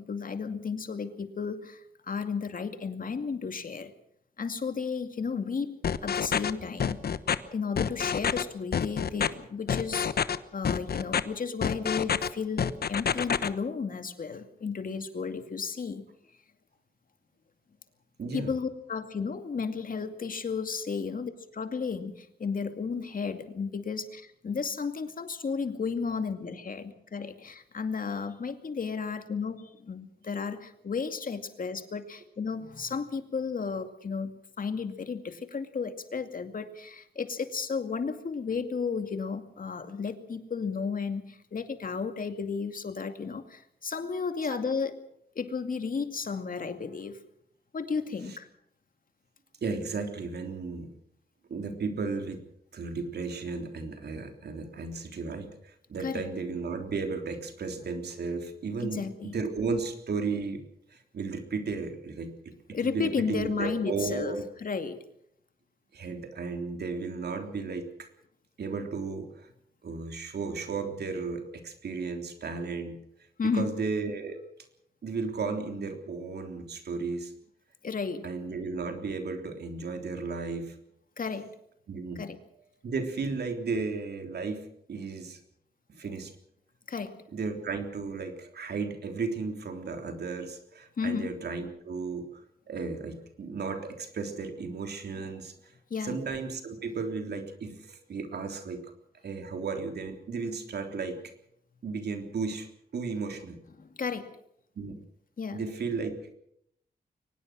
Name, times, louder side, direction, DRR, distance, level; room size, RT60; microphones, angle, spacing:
voice 1, 0.0-3.9 4.4-7.0 7.5-10.1 10.5-16.0 18.3-45.0 45.4-47.2 47.7-48.5 56.0-56.2 58.8-59.4 62.7-65.0 73.4-73.8 77.8-78.3 81.2-81.5 82.2-82.4 86.9-87.2 91.0-91.3 95.1-95.3 95.9-96.2 103.8-104.3 105.4-105.6, left 5 dB, 60° left, 8 dB, 2.4 m, -33 dB
sound 1, 5.8-6.5 6.8-7.4 7.8-8.4 8.7-9.3 9.7-10.4 10.6-11.2 11.6-12.3 12.6-13.5, left 7 dB, 75° left, 1.1 m, -27 dB
voice 2, 18.2-18.5 49.6-50.9 51.5-52.4 52.7-60.6 60.9-64.4 65.9-68.1 68.6-69.5 69.8-73.0 73.4-74.4 75.0-77.3 78.2-80.8 81.9-82.3 82.8-85.4 85.9-86.3 87.3-92.3 92.7-95.5 96.0-98.8 99.2-101.2 101.8-102.7 102.9-103.6 104.8-105.0 105.5-106.3, right 4 dB, 80° right, 5 dB, 3.5 m, -34 dB
23.0 x 19.5 x 6.3 m, 0.72 s
wide cardioid pair, 85°, 17 cm